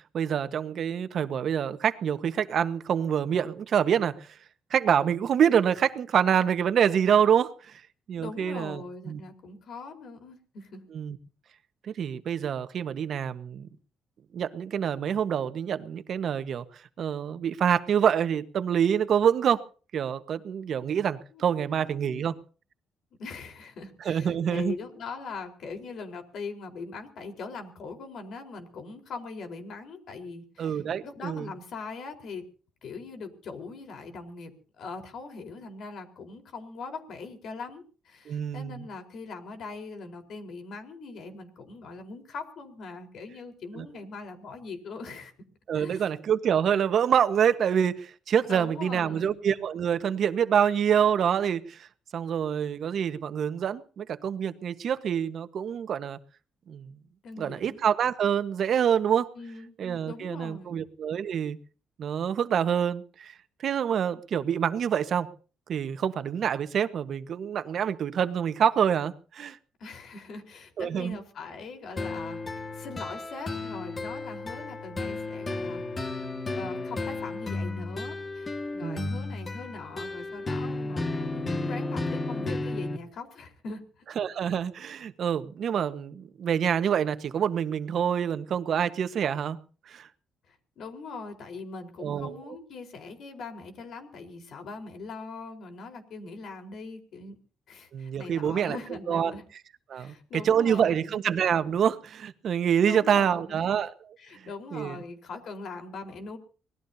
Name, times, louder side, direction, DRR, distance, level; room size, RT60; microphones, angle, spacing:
voice 1, 0.1-4.3 4.7-7.7 8.1-9.2 10.9-11.2 12.0-13.7 14.3-16.6 17.0-19.6 19.9-22.3 24.0-24.7 30.6-31.5 38.3-38.8 43.7-43.9 45.7-51.9 52.1-56.2 56.7-56.9 57.4-59.3 59.8-61.6 62.0-63.3 63.6-65.3 65.7-69.6 70.8-71.2 78.8-79.2 84.2-89.6 89.9-90.1 92.0-92.4 97.9-98.8 99.1-99.3 99.9-103.9 104.7-105.0, right 8 dB, 60° right, 11 dB, 1.3 m, -26 dB
voice 2, 8.1-10.8 21.3-22.3 23.2-32.5 32.8-34.5 34.8-45.3 45.7-46.1 48.4-49.5 57.2-57.9 59.3-59.7 60.0-60.8 69.8-75.8 76.5-84.1 90.5-97.4 97.7-99.4 99.9-101.2 102.8-103.6 104.2-106.4, left 4 dB, 65° left, 6 dB, 4.3 m, -41 dB
sound 1, 72.0-83.0, left 2 dB, 30° left, 1.8 m, -33 dB
25.5 x 19.0 x 2.8 m, 0.39 s
cardioid pair, 90°, 0 cm